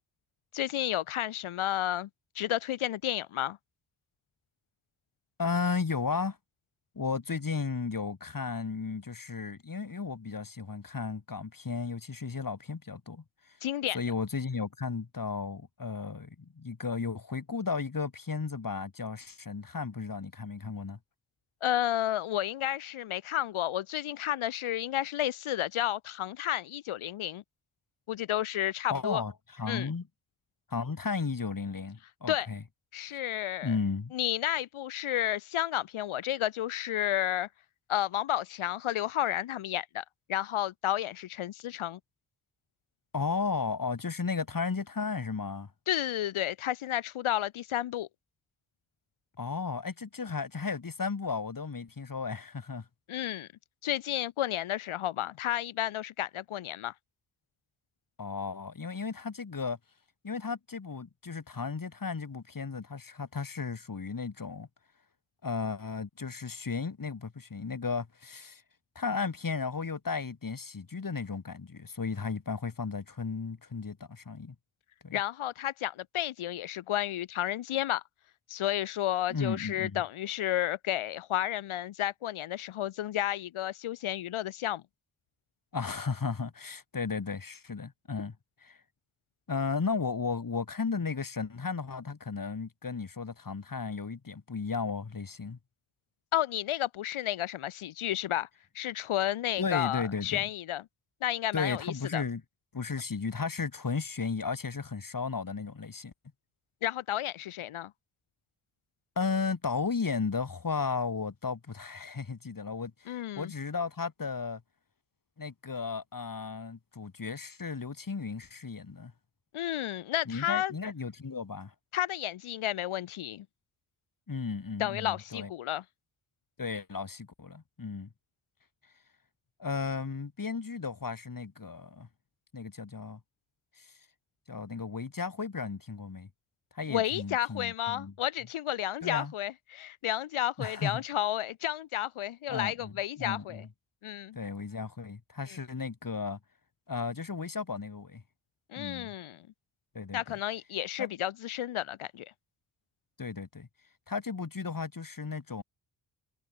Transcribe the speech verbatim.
最近有看什么值得推荐的电影吗？嗯，有啊，我最近有看，就是因为因为我比较喜欢看港片，尤其是一些老片比较多，所以经典的，我最近有看到呃一个有回顾到一个片子吧，叫《神探》，不知道你看没看过呢？呃，我应该是没看过。我最近看的是应该是类似的，叫《唐探一九零零》，估计都是差不多。哦，嗯，唐唐探一九零零对，，OK，是嗯。你那一部是香港片，我这个就是呃王宝强和刘昊然他们演的，然后导演是陈思诚。哦哦，就是那个《唐人街探案》是吗？对对对对对，他现在出到了第三部。哦，哎，这这还这还有第三部啊，我都没听说哎。嗯，最近过年的时候吧，他一般都是赶在过年嘛。哦，因为因为他这个，因为他这部就是《唐人街探案》这部片子，它是它它是属于那种，呃，就是悬那个不不悬疑那个探案片，然后又带一点喜剧的那种感觉，所以它一般会放在春春节档上映。对，然后他讲的背景也是关于唐人街嘛，所以说就嗯嗯嗯。是等于是给华人们在过年的时候增加一个休闲娱乐的项目。啊，对对对，是的，嗯。嗯、呃那我我我看的那个神探的话，它可能跟你说的唐探有一点不一样哦，类型。哦，你那个不是那个什么喜剧是吧？是纯那对对个对对悬疑的，那应该蛮对，它有意思的。不是不是喜剧，它是纯悬疑，而且是很烧脑的那种类型。然后导演是谁呢？嗯，导演的话我倒不太记得了，我我嗯，只知道他的那个呃主角是刘青云饰演的，嗯，那你应该他应该有听过吧？他的演技应该没问题，嗯嗯等于老嗯，对戏骨了。对，老戏骨了，嗯。嗯，编剧的话是那个那个叫叫叫那个韦家辉，不知道你听过没？他也挺韦家辉吗？挺挺，我只听过梁对啊，家辉、梁家辉、梁朝伟、张家辉，又来一个韦嗯嗯家辉。嗯嗯，嗯对，韦家辉，他是嗯那个呃，就是韦小宝那个韦，嗯，嗯，对对对，那可能也是他比较资深的了，感觉。对对对，他这部剧的话就是那种。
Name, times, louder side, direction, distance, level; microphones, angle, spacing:
voice 1, 0.5-2.1 2.3-3.6 13.6-14.0 21.6-27.4 28.1-29.2 29.7-29.9 32.3-32.5 32.9-33.7 34.1-37.5 37.9-42.0 45.9-48.1 53.1-53.5 53.8-56.9 75.1-78.0 78.5-84.8 96.3-98.5 98.7-100.8 101.2-102.2 106.8-107.9 113.1-113.5 119.5-120.7 121.9-123.5 124.8-125.8 136.9-143.7 144.0-144.4 148.7-149.5 150.1-152.3, left 13 dB, 90° left, 2.6 m, -32 dB
voice 2, 5.4-6.4 7.0-13.6 13.9-21.0 28.9-30.1 30.7-32.6 33.1-33.2 33.6-34.1 43.1-45.7 49.4-52.9 58.2-59.8 60.2-64.7 65.4-68.6 69.0-74.6 75.0-75.2 79.3-80.0 85.7-88.8 89.5-95.6 99.6-100.5 101.5-102.4 102.7-106.1 109.2-114.6 115.4-119.1 120.3-121.7 124.3-125.5 126.6-128.1 129.6-132.1 132.5-133.2 133.8-133.9 134.5-136.3 136.7-138.1 139.0-139.3 140.6-141.0 142.5-142.9 143.2-143.7 144.3-146.4 146.9-148.2 148.8-149.1 149.9-150.4 151.0-151.1 153.2-153.7 154.1-155.6, left 5 dB, 45° left, 3.5 m, -34 dB
supercardioid pair, 40°, 48 cm